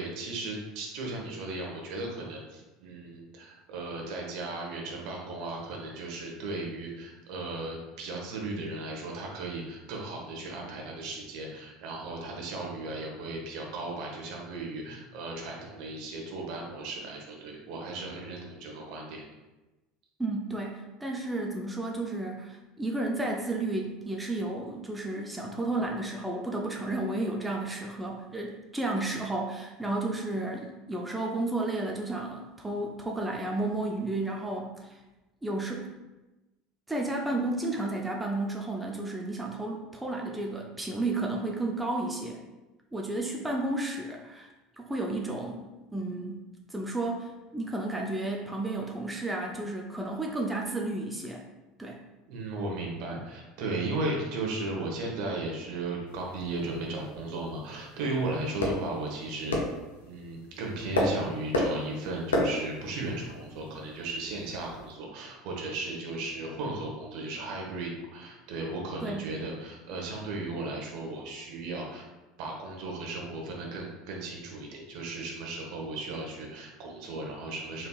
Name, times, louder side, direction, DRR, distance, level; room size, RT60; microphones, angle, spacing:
voice 1, 0.0-19.2 52.3-59.6 60.0-72.1 72.4-77.9, right 2 dB, 60° right, 0 dB, 0.9 m, -36 dB
voice 2, 20.2-35.0 35.4-35.9 36.9-42.4 42.9-44.5 44.8-51.4 51.8-52.0 69.0-69.3, right 2 dB, 10° right, 0 dB, 0.5 m, -32 dB
sound 1, 56.1-64.9, left 1 dB, 80° left, 0.7 m, -34 dB
4.3 x 3.2 x 2.4 m, 1.1 s
figure-of-eight pair, 70°, 0 cm